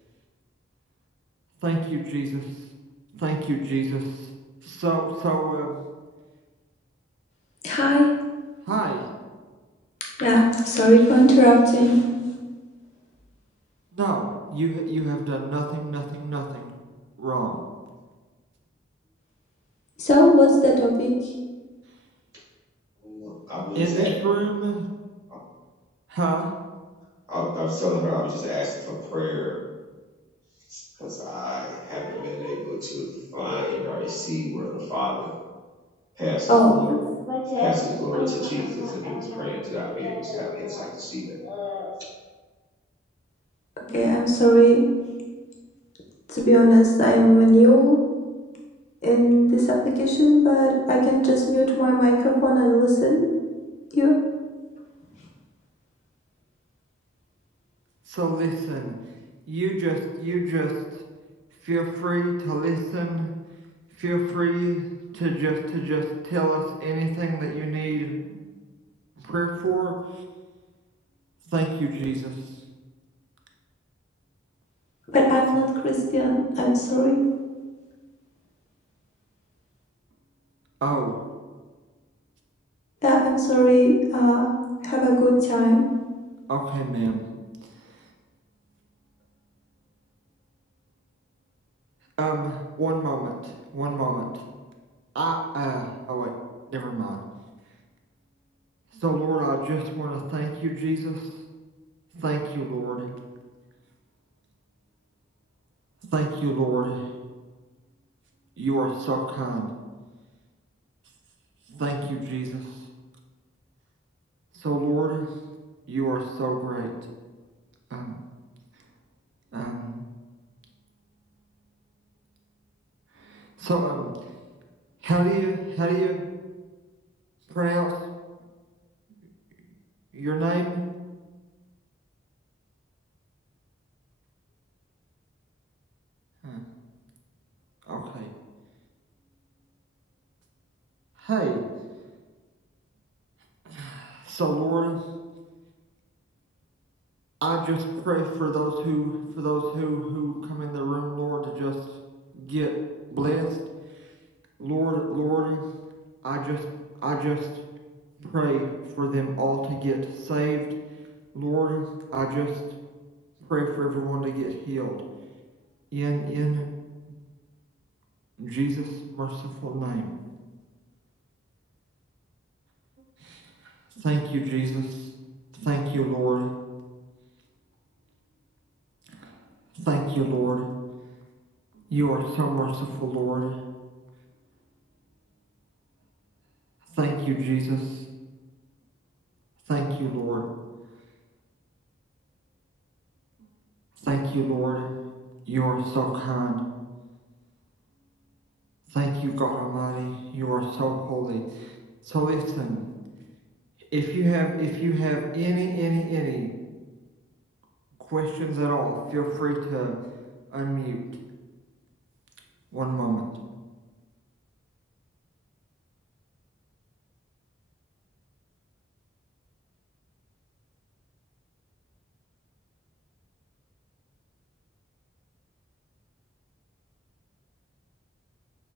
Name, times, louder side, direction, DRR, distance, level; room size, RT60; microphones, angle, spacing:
voice 1, 1.6-2.5 3.1-4.3 4.6-5.8 8.7-9.0 13.9-16.7 17.2-17.6 23.8-24.9 26.1-26.5 58.1-58.9 59.5-60.8 61.6-63.3 64.0-64.9 65.1-68.5 69.2-69.9 71.5-72.4 80.8-81.2 86.5-87.2 92.2-94.4 95.1-96.3 96.7-97.2 99.0-101.3 102.1-103.1 106.1-107.1 108.6-109.7 111.7-112.8 114.5-115.3 115.9-116.9 117.9-118.2 119.5-120.0 123.2-124.1 125.0-126.3 127.5-128.0 130.1-130.8 136.4-136.6 137.9-138.3 141.2-141.6 143.7-145.0 147.4-151.8 152.3-152.7 153.1-153.5 154.6-155.7 156.2-156.6 157.0-157.5 158.2-160.7 161.3-161.9 162.1-162.6 163.4-165.0 165.9-166.7 168.4-170.1 173.2-173.4 174.0-175.1 175.5-176.5 179.2-179.3 179.8-180.7 181.9-183.6 186.9-188.0 189.7-190.4 194.0-194.9 195.5-196.6 198.9-201.7 202.0-202.8 203.9-206.5 208.1-209.9 210.5-211.0 212.7-213.2, right 3 dB, 70° right, 3 dB, 0.3 m, -26 dB
voice 2, 7.6-8.1 10.2-12.0 20.0-21.1 36.5-36.8 43.9-44.8 46.3-48.0 49.0-49.7 50.0-53.3 53.9-54.1 75.1-77.2 83.0-84.5 84.8-85.8, equal, 35° left, -1 dB, 0.4 m, -17 dB
voice 3, 23.0-24.1 25.3-25.4 27.3-29.6 30.7-35.3 36.1-41.9, left 2 dB, 20° right, -9 dB, 1.5 m, -29 dB
6.2 x 2.3 x 2.3 m, 1.3 s
head